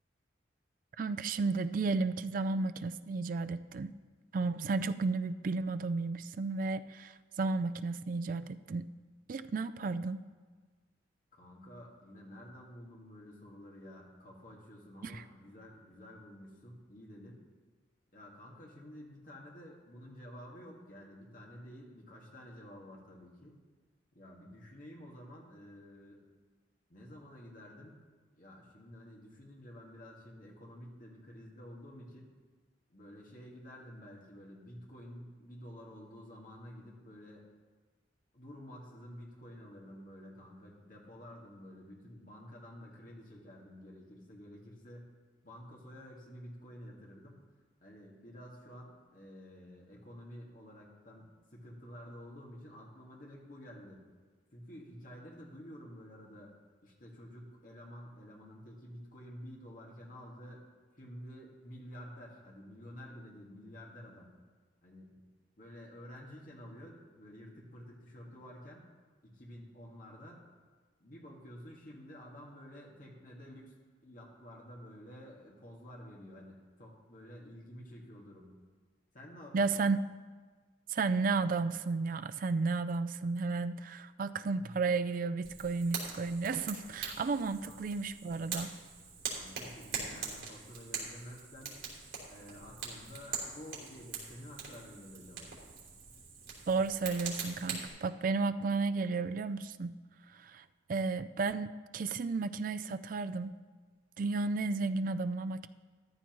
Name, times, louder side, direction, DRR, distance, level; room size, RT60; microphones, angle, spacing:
voice 1, 1.0-3.9 4.3-8.9 9.3-10.2 15.0-15.2 79.5-80.0 80.9-88.8 96.7-100.0 100.3-103.5 104.2-105.7, right 4 dB, 45° right, 12 dB, 0.3 m, -33 dB
voice 2, 11.3-17.4 18.1-23.6 24.1-26.2 26.9-28.0 28.3-32.3 32.9-37.4 38.3-45.1 45.4-47.4 47.8-54.0 54.5-56.5 56.8-60.6 60.9-64.3 64.8-65.3 65.6-68.9 69.2-70.4 71.0-73.7 74.0-78.5 79.1-79.8 86.8-87.0 87.6-87.9 89.3-91.8 92.3-95.5, equal, 45° left, -2 dB, 1.9 m, -51 dB
Fire, 85.4-97.9, right 5 dB, 85° right, 3.1 m, -43 dB
14.0 x 11.5 x 3.0 m, 1.4 s
head